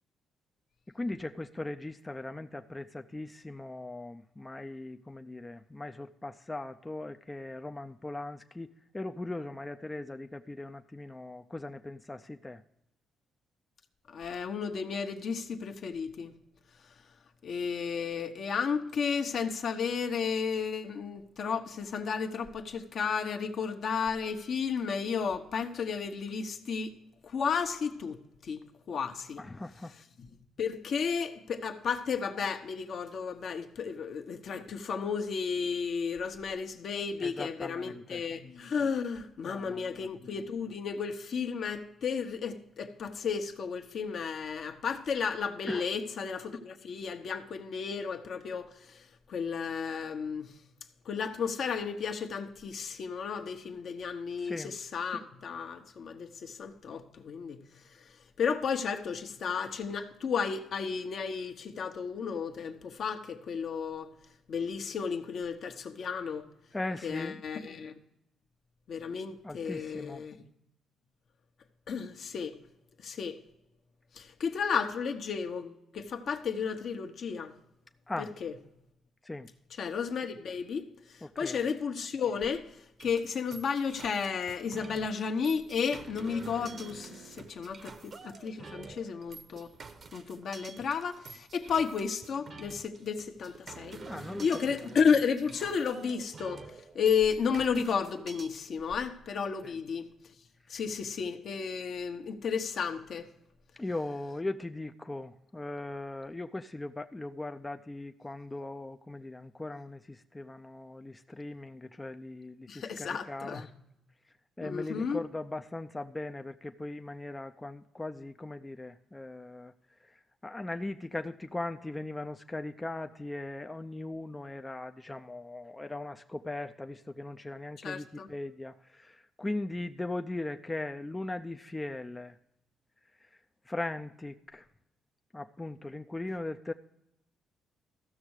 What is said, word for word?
E quindi c'è questo regista veramente apprezzatissimo, mai, come dire, mai sorpassato, e che è Roman Polanski. Ero curioso, Maria Teresa, di capire un attimino cosa ne pensassi te. È uno dei miei registi preferiti. E, e anche senza avere mh, tro- senza andare troppo a cercare, a ricordare i film, io penso di averli visti quasi tutti, quasi. Perché, pe- a parte, vabbè, mi ricordo, vabbè, il- tra i più famosi Rosemary's Baby, che è Esattamente. veramente, ah, mamma mia, che inquietudine, quel film è, ter- è- è pazzesco, quel film è, a parte la, la bellezza della fotografia, il bianco e nero, è proprio quel, ehm, quell'atmosfera che mi piace tantissimo, no? Dei film degli anni Sì. sessanta, insomma, del sessantotto, quindi... Però poi certo ci sta, ce n'ha- tu hai, hai- ne hai citato uno tempo fa, che è quello bellissimo, L'inquilino del terzo piano, Eh che sì, è altissimo. veramente... Sì, sì. Che tra l'altro leggevo che fa parte di una trilogia. Ah, Perché? sì, C'è Rosemary Baby, ok. poi c'è Repulsione, che se non sbaglio c'è Isabella Gianni e non mi ricordo se c'è un'altra atti- attrice francese molto, molto bella e brava, e poi questo del, se- del settantasei. Ah, non lo Io cre- sapevo. Repulsione l'ho visto, e non me lo ricordo benissimo, eh, però lo vidi. Sì, sì, sì, eh, interessante. Io, io ti dico, eh, io questi li ho, pa- li ho guardati quando, come dire, ancora non esistevano gli streaming, cioè li, li si Esatto. scaricava. E me li Mhm. ricordo abbastanza bene perché poi in maniera quan- quasi, come dire, eh, a- analitica tutti quanti venivano scaricati e ognuno era, diciamo, era una scoperta, visto che non c'era neanche Certo. Wikipedia. Quindi devo dire che Luna di Fiele, Frantic, appunto, l'inquilino del terzo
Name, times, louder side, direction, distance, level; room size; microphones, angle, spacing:
voice 1, 0.9-12.6 29.4-29.9 37.2-38.2 39.4-40.1 45.7-45.9 54.4-54.7 66.7-67.4 69.4-70.2 78.1-78.3 79.2-79.5 81.2-81.6 94.1-94.5 99.6-99.7 103.8-113.7 114.6-119.7 120.1-132.4 133.2-133.3 133.7-134.6 135.3-136.7, left 2 dB, 15° left, 0.5 m, -39 dB
voice 2, 14.1-16.3 17.4-26.9 27.2-29.4 30.2-30.3 30.6-50.5 51.0-57.6 58.4-64.1 64.5-66.5 67.0-67.9 68.9-70.4 71.9-72.6 73.0-73.4 74.1-77.5 78.2-78.5 79.8-82.7 83.0-89.7 90.1-94.0 94.4-96.7 96.9-100.1 100.7-103.3 112.7-113.6 114.6-115.2 127.8-128.3, left 6 dB, 60° left, 1.1 m, -33 dB
sound 1, 83.0-98.5, right 4 dB, 45° right, 0.9 m, -48 dB
15.0 x 6.3 x 4.7 m
cardioid pair, 90°, 0 cm